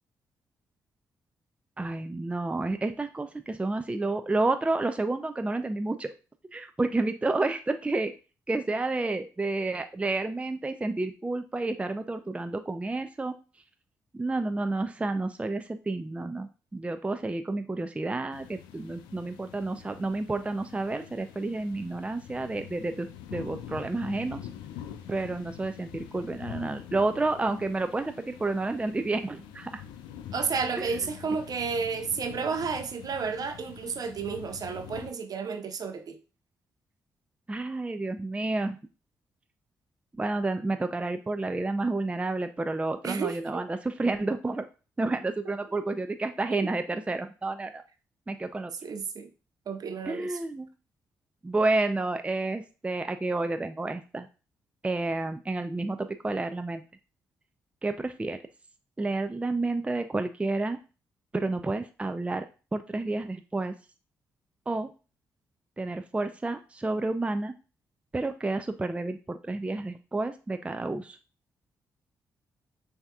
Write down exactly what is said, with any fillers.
Ay, no, e- estas cosas que son así. Lo, lo otro, lo segundo, aunque no lo entendí mucho, porque a mí todo esto que, que sea de, de leer mente y sentir culpa y estarme torturando con eso, no, no, no, no, o sea, no soy de ese team, no, no. Yo puedo seguir con mi curiosidad, que no, no me importa no, sab- no me importa no saber, seré feliz en mi ignorancia de, de, de, tus- de vos- problemas ajenos, pero no soy de sentir culpa, no, no, no. Lo otro, aunque me lo puedes repetir porque no lo entendí bien. O sea, lo que dices es como que siempre vas a decir la verdad, incluso de ti mismo. O sea, no puedes ni siquiera mentir sobre ti. Ay, Dios mío. Bueno, te- me tocará ir por la vida más vulnerable, pero lo otro no, yo no voy a andar sufriendo por, no voy a andar sufriendo por cuestiones de que hasta ajenas de terceros. No, no, no. Me quedo con lo otro. Sí, sí, opino lo mismo. Bueno, este, aquí hoy te tengo esta. Eh, en el mismo tópico de leer la mente. ¿Qué prefieres? ¿Leer la mente de cualquiera, pero no puedes hablar por tres días después? ¿O tener fuerza sobrehumana, pero queda súper débil por tres días después de cada uso?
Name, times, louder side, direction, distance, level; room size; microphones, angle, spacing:
voice 1, 1.8-6.1 6.5-8.1 8.5-13.4 14.1-24.4 25.1-29.8 30.8-30.9 37.5-38.8 40.1-44.7 45.0-47.8 48.3-48.7 50.0-50.7 51.4-54.3 54.8-56.8 57.8-58.4 59.0-60.8 61.3-63.8 64.7-64.9 65.8-67.5 68.1-71.2, right 2 dB, 15° right, 0.4 m, -30 dB
Wind On Vent, 18.3-35.1, left 10 dB, 85° left, 0.4 m, -45 dB
voice 2, 30.3-36.2 43.0-43.6 46.5-46.7 48.8-49.3 49.7-50.4, right 5 dB, 55° right, 0.6 m, -32 dB
5.6 x 2.8 x 2.3 m
hypercardioid pair, 45°, 8 cm